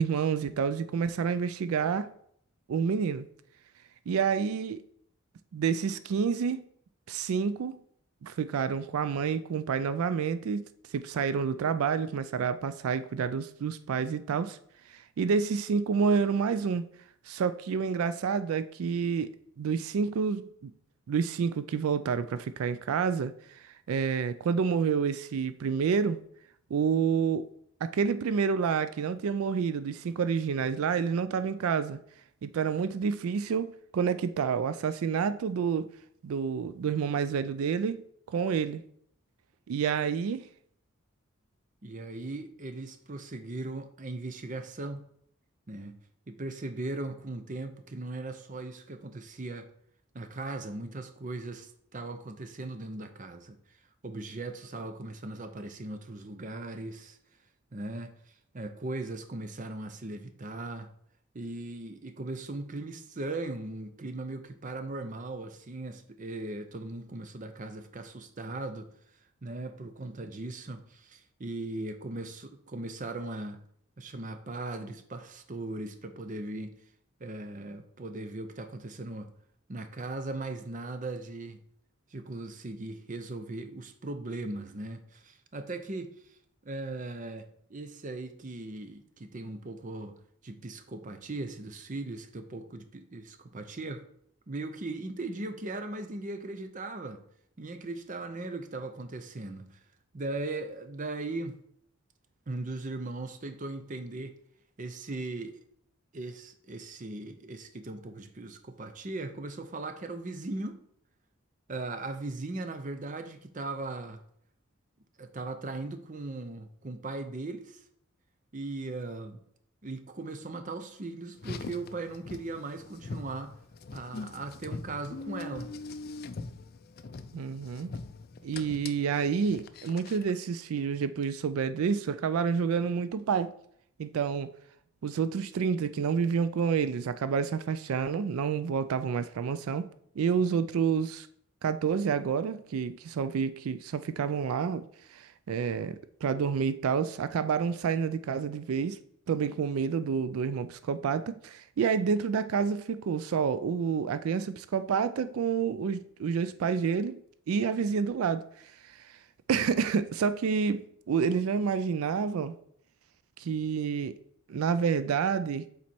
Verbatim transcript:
irmãos e tal, e começaram a investigar o menino. E aí, desses quinze, cinco ficaram com a mãe e com o pai novamente, tipo, saíram do trabalho, começaram a passar e cuidar dos, dos pais e tal. E desses cinco morreram mais um. Só que o engraçado é que dos cinco, dos cinco que voltaram para ficar em casa, é, quando morreu esse primeiro, o, aquele primeiro lá que não tinha morrido, dos cinco originais lá, ele não estava em casa. Então era muito difícil conectar o assassinato do, do, do irmão mais velho dele com ele. E aí, E aí eles prosseguiram a investigação, né? E perceberam com o tempo que não era só isso que acontecia na casa, muitas coisas estavam acontecendo dentro da casa. Objetos estavam começando a aparecer em outros lugares, né? É, coisas começaram a se levitar e, e começou um clima estranho, um clima meio que paranormal, assim, as- eh, todo mundo começou da casa a ficar assustado, né, por conta disso e começou, começaram a, a chamar padres, pastores para poder vir, eh, poder ver o que está acontecendo na casa, mas nada de, de conseguir resolver os problemas, né? Até que eh, esse aí que, que tem um pouco de psicopatia, esse dos filhos, que tem um pouco de pi- psicopatia, meio que entendia o que era, mas ninguém acreditava. Ninguém acreditava nele o que estava acontecendo. Daí, daí um dos irmãos tentou entender esse, esse, esse, esse que tem um pouco de psicopatia, começou a falar que era o vizinho, ah, a vizinha, na verdade, que estava estava traindo com, com o pai deles e, ah, e começou a matar os filhos porque o pai não queria mais continuar a, a ter um caso com ela. uhum. E aí, muitos desses filhos, depois de souber disso, acabaram jogando muito o pai. Então, os outros trinta que não viviam com eles acabaram se afastando, não voltavam mais para a mansão. E os outros quatorze agora, que, que, só, vi, que só ficavam lá para dormir e tal, acabaram saindo de casa de vez, também com medo do, do irmão psicopata. E aí dentro da casa ficou só o, a criança psicopata com os, os dois pais dele e a vizinha do lado. Só que o- eles não imaginavam que, na verdade,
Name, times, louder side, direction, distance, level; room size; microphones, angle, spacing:
voice 1, 0.0-2.1 2.7-3.3 4.1-4.8 5.5-6.7 7.1-7.8 8.2-10.6 10.9-14.6 14.9-16.8 17.3-20.7 21.1-26.2 26.7-27.5 27.8-32.0 32.4-35.9 36.2-38.0 38.3-38.8 39.7-40.5 127.3-127.9 128.4-133.5 134.0-134.5 135.0-139.9 140.2-141.3 141.6-144.8 145.1-149.0 149.3-157.2 157.5-159.2 159.5-162.5 163.4-164.2 164.5-165.7, right 6 dB, 85° right, 0.4 m, -29 dB
voice 2, 41.8-45.1 45.7-46.0 46.3-49.7 50.1-53.6 54.0-57.2 57.7-58.1 58.5-60.9 61.3-68.9 69.4-73.6 74.0-76.8 77.2-79.3 79.7-81.6 82.1-86.1 86.6-90.2 90.4-94.0 94.5-97.2 97.6-99.8 100.1-101.6 102.5-104.4 104.8-105.6 106.1-110.8 111.7-114.2 115.2-117.8 118.5-119.4 119.8-123.5 123.9-125.7, right 2 dB, 40° right, 0.6 m, -38 dB
Car, 121.4-130.3, left 3 dB, 45° left, 0.4 m, -42 dB
7.4 x 4.2 x 4.3 m
head